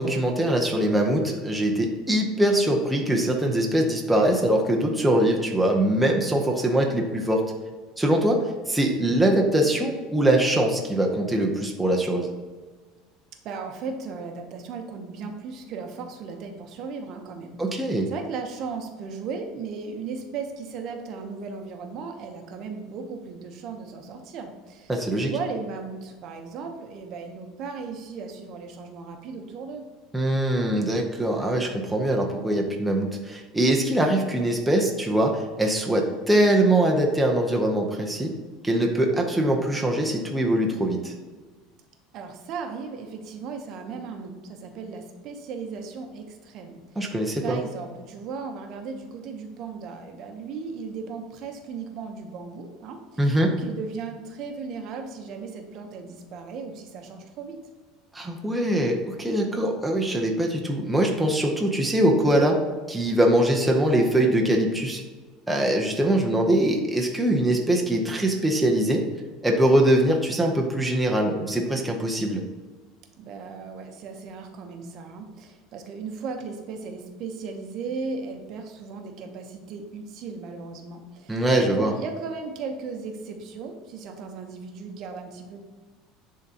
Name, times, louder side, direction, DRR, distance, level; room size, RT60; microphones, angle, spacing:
voice 1, 0.0-7.4 8.0-12.3 17.6-18.1 24.9-25.3 30.1-38.3 38.6-41.1 47.0-47.6 53.2-53.5 58.1-62.6 62.9-65.0 65.5-69.1 69.4-72.4 81.3-81.9, right 1 dB, 5° right, 0 dB, 0.7 m, -22 dB
voice 2, 13.4-24.9 25.2-29.9 42.1-47.1 47.4-57.6 73.2-85.6, right 5 dB, 50° right, 4 dB, 0.8 m, -36 dB
10.5 x 3.7 x 2.9 m, 1.4 s
cardioid pair, 145°, 0 cm